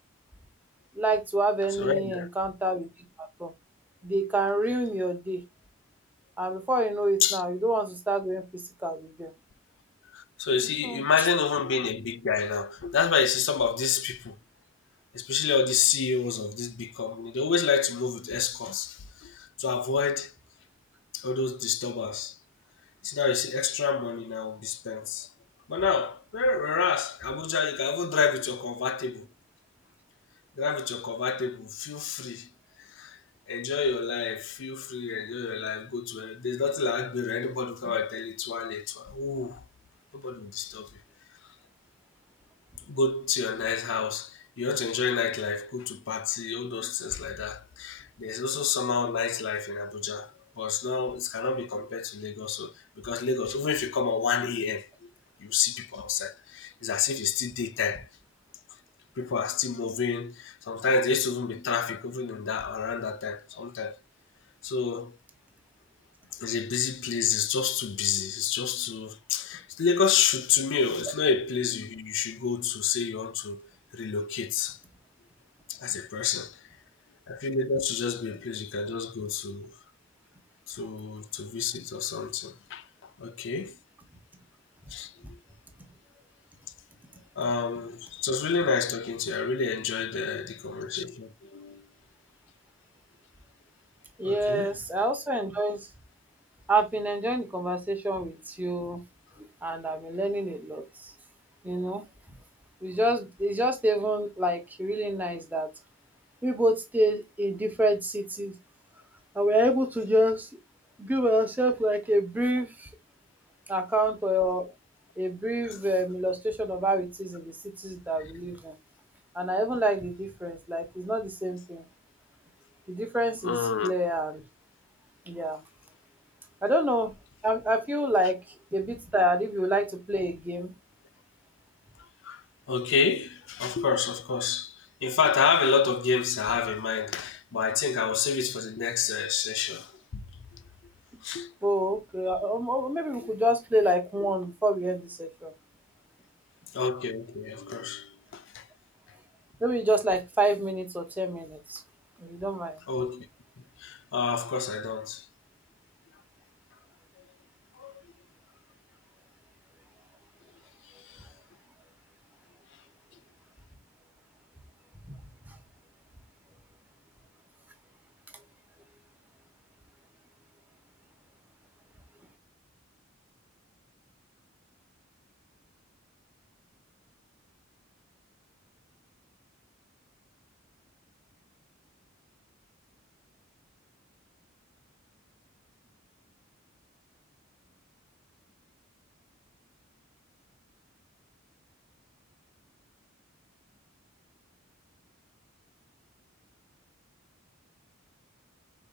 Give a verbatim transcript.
like to have any Surrender. encounter with it at all. They can ruin your day, and before you know it now, you don't want to start going physical with them. So you see, So imagine even being a big guy now. That's why you see some of these people, especially all these C E Os of this big company, they always like to move with escorts to avoid all those disturbers. See now you see extra money now will be spent. But now, where- whereas Abuja, you can even drive with your convertible. Drive with your convertible, feel free. Enjoy your life, feel free, enjoy your life, go to it. There's nothing like beer. Anybody will come and tell you twirl twirl. Ooh, nobody will disturb you. Go to your nice house. You want to enjoy nightlife, go to party, all those things like that. There's also somehow nightlife in Abuja, but now it cannot be compared to Lagos. So because Lagos, even if you come at one a m, you see people outside. It's as if it's still daytime. People are still moving. Sometimes there used to even be traffic even in that around that time. Sometimes. So it's a busy place. It's just too busy. It's just too. Lagos should, to me, oh, it's not a place you, you should go to say you want to relocate as a person. I feel Lagos should just be a place you can just go to to to visit or something. Okay. Um, it was really nice talking to you. I really enjoyed the, the conversation. Okay. yes, I also enjoyed. I've been enjoying the conversation with you, and I've been learning a lot. You know, it's just it's just even like really nice that we both stay in different cities, and we're able to just give ourselves like a brief account or a brief um, illustration of how it is in the cities that we live in. And I even like the difference. Like it's not the same thing. The difference is Mm, clear, and yeah. I don't know. I, I feel like a bit tired. If you would like to play a game, okay. Of course, of course. In fact, I have a lot of games I have in mind, but I think I will save it for the next uh, session. oh okay, um, or maybe we could just play like one before we end the session. Okay, okay, of course. Maybe just like five minutes or ten minutes. If you don't mind. Okay. Uh, of course, I don't.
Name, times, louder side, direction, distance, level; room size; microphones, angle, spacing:
voice 1, 0.9-2.9 3.2-3.5 4.0-5.4 6.4-9.3 10.8-11.3 94.2-95.9 96.7-99.0 99.6-101.1 101.6-102.0 102.8-105.7 106.4-108.5 109.3-110.5 111.0-112.9 113.7-114.7 115.2-118.7 119.3-121.8 122.9-124.4 125.3-125.6 126.6-127.1 127.4-128.4 128.7-130.7 141.6-145.5 149.6-151.8 152.2-152.8 165.5-165.6, right 1 dB, 10° right, 0.9 m, -27 dB
voice 2, 1.8-2.3 7.2-7.4 10.1-14.4 15.1-20.3 21.1-22.4 23.0-25.3 25.7-29.3 30.6-32.5 32.9-33.2 33.5-39.6 40.1-40.9 42.9-55.1 55.4-58.1 59.2-64.0 64.6-65.2 66.3-74.8 75.7-76.6 77.3-79.8 80.7-83.8 84.9-85.4 87.4-91.8 94.2-94.7 115.7-115.8 123.4-123.9 132.2-140.2 141.2-141.5 146.7-148.7 152.9-153.3 153.8-155.3 157.8-157.9 161.0-161.3, left 6 dB, 65° left, 0.5 m, -29 dB
5.3 x 4.1 x 2.3 m
head